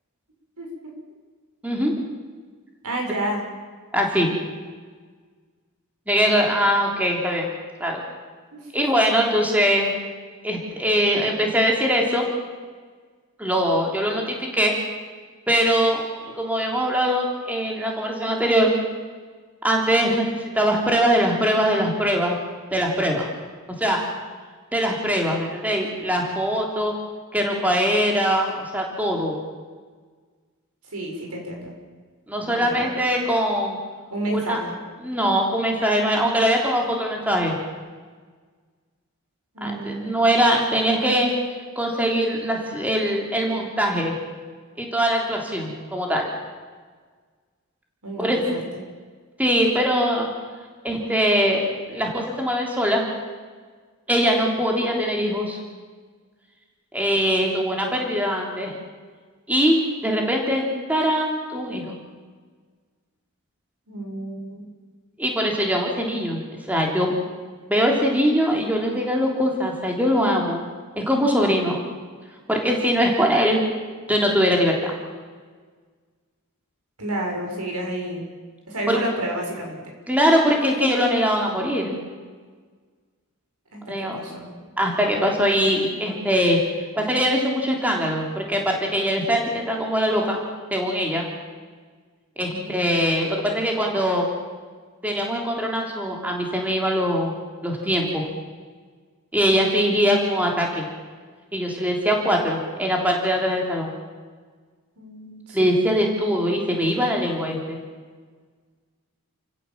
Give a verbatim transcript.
Así. De que ah, okey, está bien, claro. Y bueno, entonces, este, eh, empecé a decir eso, lo yo lo notifiqué, pero como habíamos hablado en la conversación anterior, antes necesitabas pruebas de las pruebas de las pruebas de las pruebas. O sea, de las pruebas, ¿me entendéis? La foto, qué ropa era, o sea, todo. No solamente con una no, un mensaje no era, aunque le había tomado foto al mensaje. Ah, no era, tenías que conseguir las el el montaje y toda la actuación como tal. Por eso sí, pero, este, las cosas se mueven solas. Ella no podía tener hijos. Eh, tuvo una pérdida antes y de repente, tarán, tuvo un hijo. Y por eso yo amo ese niño. O sea, yo veo a ese niño y yo le regalo cosas, o sea, yo lo amo. Es como un sobrino, porque si no es por él, yo no tuviera libertad. Por claro, porque es que ellos lo negaban a morir. Hasta que pasó y, este, pasa que ella hizo mucho escándalo, porque aparte que ella está está como la loca, según ella. Este, lo que pasa es que cuando teníamos encontronazo, a mí se me iban lo los tiempos. Y ella fingía como ataque. Y yo si le decía cuatro, en la parte de atrás del salón. Le decía de todo y se me iba la lengua, ¿viste?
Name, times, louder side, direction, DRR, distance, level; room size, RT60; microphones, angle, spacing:
voice 1, 1.6-1.9 3.9-4.3 6.1-7.5 7.8-8.0 8.7-9.9 10.4-12.3 13.4-14.7 15.5-18.7 19.6-22.4 22.7-23.3 23.8-24.0 24.7-26.9 27.3-29.3 32.3-33.8 34.3-34.6 35.0-37.6 39.6-41.3 41.7-44.2 44.8-46.3 48.2-48.4 49.4-50.3 50.8-53.0 54.1-55.6 56.9-58.7 59.5-61.9 65.2-66.4 66.7-67.2 67.7-70.7 70.9-71.8 72.5-73.6 74.1-74.9 78.9-79.0 80.1-81.9 83.9-84.2 84.8-86.6 86.9-90.4 90.7-91.3 92.4-94.3 95.0-98.3 99.3-100.8 101.5-103.9 105.5-107.8, equal, 5° right, 0 dB, 3.3 m, -22 dB
voice 2, 2.8-3.4 6.2-6.5 8.5-8.7 30.9-31.7 32.4-32.9 34.1-34.8 39.5-40.2 48.0-48.6 63.9-64.7 77.0-78.3 78.7-79.8 83.7-84.5 92.5-92.7 105.0-105.8, right 1 dB, 90° right, 1 dB, 6.3 m, -30 dB
29.5 x 16.0 x 7.3 m, 1.5 s
head